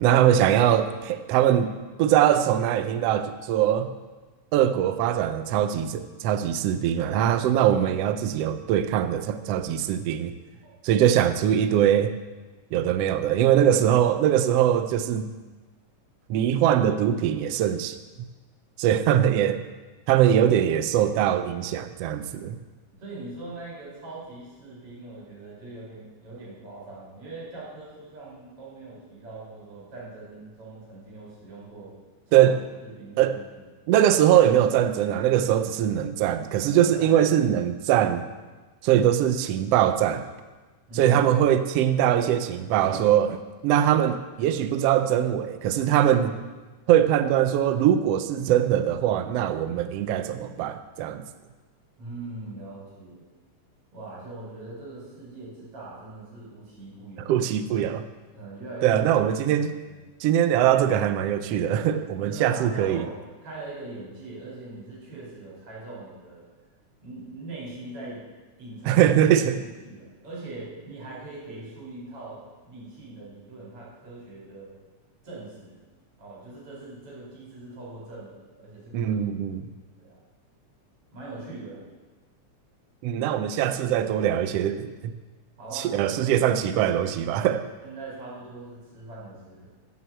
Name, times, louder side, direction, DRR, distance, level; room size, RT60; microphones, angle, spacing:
voice 1, 0.0-3.9 4.5-10.3 10.8-12.1 12.7-15.3 16.3-18.0 18.8-19.6 20.1-22.6 32.3-32.6 33.2-33.4 33.9-38.3 38.8-40.3 41.0-46.4 46.9-51.2 57.2-58.0 58.8-59.7 60.2-63.1 68.9-69.6 78.9-79.6 83.0-85.1 85.7-87.7, right 10 dB, 85° right, 11 dB, 1.4 m, -22 dB
voice 2, 23.0-31.9 32.4-32.5 32.8-33.4 36.6-37.3 40.9-41.2 52.0-53.2 53.9-57.3 58.3-59.0 59.9-60.0 62.2-63.2 63.4-66.5 67.0-68.2 68.6-69.2 69.5-74.7 75.2-75.8 76.2-79.2 80.0-80.2 81.1-81.8 85.6-86.8 87.8-89.7, right 2 dB, 45° right, -6 dB, 5.5 m, -41 dB
9.5 x 9.2 x 7.7 m, 1.2 s
omnidirectional pair, 3.5 m